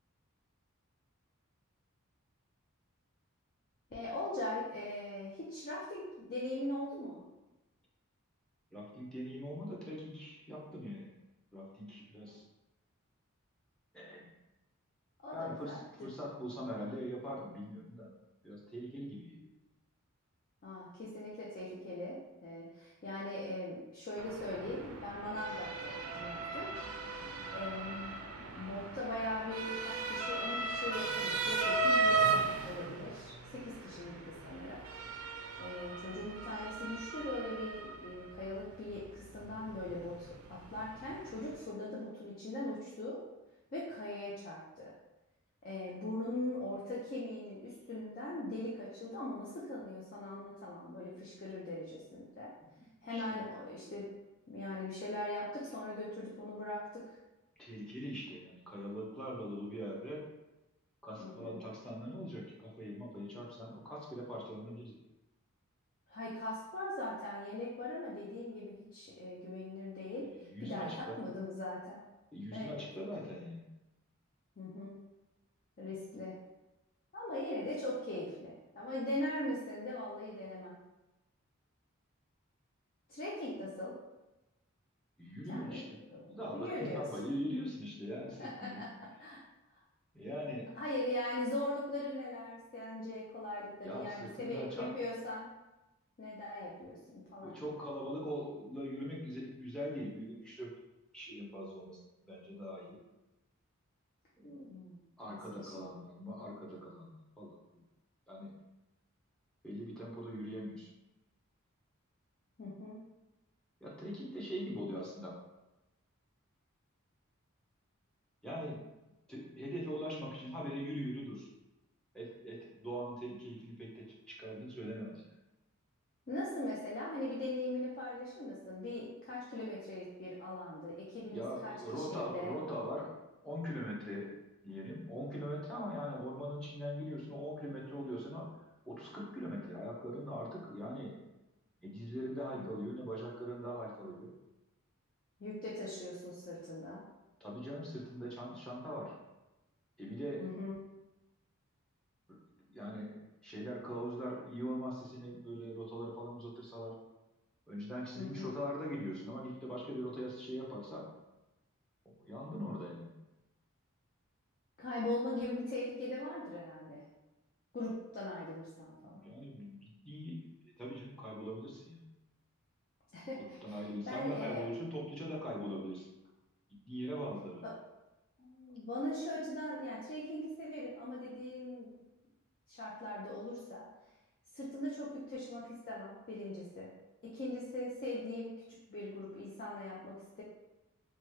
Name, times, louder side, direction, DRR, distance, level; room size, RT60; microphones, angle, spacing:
voice 1, 3.9-7.2 15.2-16.1 20.6-26.7 27.5-28.1 28.4-34.8 35.6-43.2 43.7-44.9 45.6-52.5 53.0-54.1 54.5-57.0 61.2-61.6 66.1-70.3 70.6-72.0 72.5-72.8 74.6-75.0 75.8-76.4 77.1-80.8 83.1-83.9 85.5-87.0 88.4-88.9 89.2-89.4 90.8-95.5 96.2-97.6 104.4-105.9 112.6-113.0 126.3-132.6 142.5-142.7 145.4-147.0 150.4-150.7 158.1-158.5 164.8-167.0 167.7-169.2 173.1-174.6 177.6-177.7 178.4-182.0 182.7-183.8 184.5-186.9 187.3-188.5 188.9-190.4, left 1 dB, 40° left, -5 dB, 0.5 m, -41 dB
voice 2, 8.7-11.1 11.5-12.4 13.9-14.3 15.3-18.1 18.4-19.5 52.8-53.4 57.6-60.2 61.0-65.0 70.2-71.2 72.3-73.7 85.2-88.8 90.1-90.7 93.8-94.9 97.4-100.7 101.1-103.0 104.4-104.6 105.2-107.5 108.3-108.5 109.6-110.9 113.8-115.4 118.4-118.8 119.3-121.5 122.1-125.3 131.3-133.1 133.4-134.3 134.6-138.5 138.9-141.2 141.8-144.3 147.4-149.1 150.0-150.5 152.3-152.4 152.7-156.9 157.7-161.1 162.0-163.1 169.0-170.5 170.8-172.0 173.4-176.1 176.9-177.6, equal, 5° left, -6 dB, 0.6 m, -42 dB
Motor vehicle (road) / Siren, 24.2-41.6, right 3 dB, 80° right, 0.4 m, -37 dB
2.9 x 2.2 x 3.1 m, 0.99 s
head